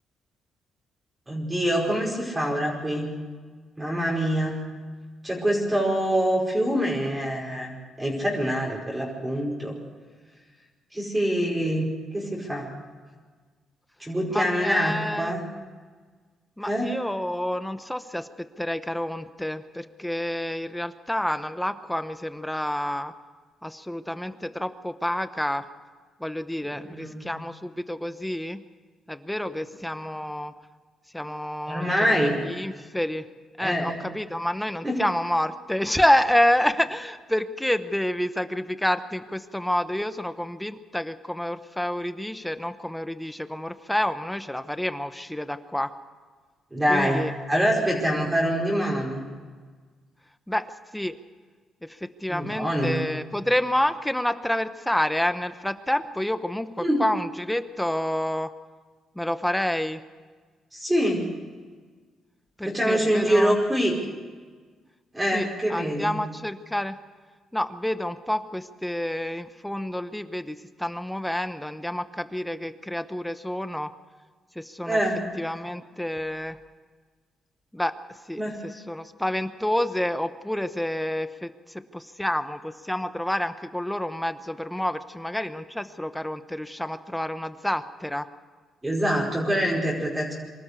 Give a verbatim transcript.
Oddio, come si fa ora qui? Mamma mia. C'è questo fiume, è, è infernale per l'appunto. Che si, che si fa? Ci Ma, buttiamo in acqua? eh, ma Eh? io non so se aspetterei Caronte, perché in realtà n- l'acqua mi sembra assolutamente troppo opaca. Voglio dire, rischiamo subito così? È vero che siamo, siamo Ormai, degli inferi. Eh, ho eh, capito, ma noi non siamo morte. Cioè, eh, perché devi sacrificarti in questo modo? Io sono convinta che come Orfeo Euridice, non come Euridice, come Orfeo, noi ce la faremo a uscire da qua. dai, Quindi, allora aspettiamo caro un dimone. beh, sì, Madonna. effettivamente potremmo anche non attraversare, eh. Nel frattempo io comunque qua un giretto me lo farei, Sì, perché facciamoci un giro vedo, qui. Eh, sì, che andiamo a vedi? cercare. No, vedo un po' queste in fondo lì, vedi, si stanno muovendo, andiamo a capire che creature sono, se sono Eh, effettivamente. Beh, sì, se ma- sono spaventose oppure se, effe- se possiamo, possiamo trovare anche con loro un mezzo per muoverci. Magari non c'è solo Caronte, riusciamo a trovare una zattera. esatto, quella è l'interpretazione.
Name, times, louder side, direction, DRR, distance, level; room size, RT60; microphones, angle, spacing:
voice 1, 1.3-3.1 3.8-4.6 5.2-9.7 10.9-11.9 12.1-12.7 14.0-15.4 16.6-16.9 26.6-27.3 31.7-32.3 33.6-34.0 34.8-34.9 46.7-47.2 47.5-49.2 52.3-53.0 56.8-57.0 60.7-61.3 62.6-64.0 65.1-66.1 74.8-75.3 78.4-78.5 88.8-90.3, equal, 15° right, -2 dB, 5.0 m, -25 dB
voice 2, 14.3-15.3 16.6-23.1 23.6-25.7 26.2-28.6 29.1-30.5 31.1-33.3 33.6-45.9 46.9-47.3 50.5-50.7 50.9-51.2 51.8-58.5 59.2-60.0 62.6-63.6 65.3-67.0 67.5-73.9 74.6-75.0 75.4-76.6 77.7-77.9 78.3-88.3, left 1 dB, 5° left, 11 dB, 0.9 m, -28 dB
24.5 x 13.0 x 8.2 m, 1.5 s
cardioid pair, 90°, 0 cm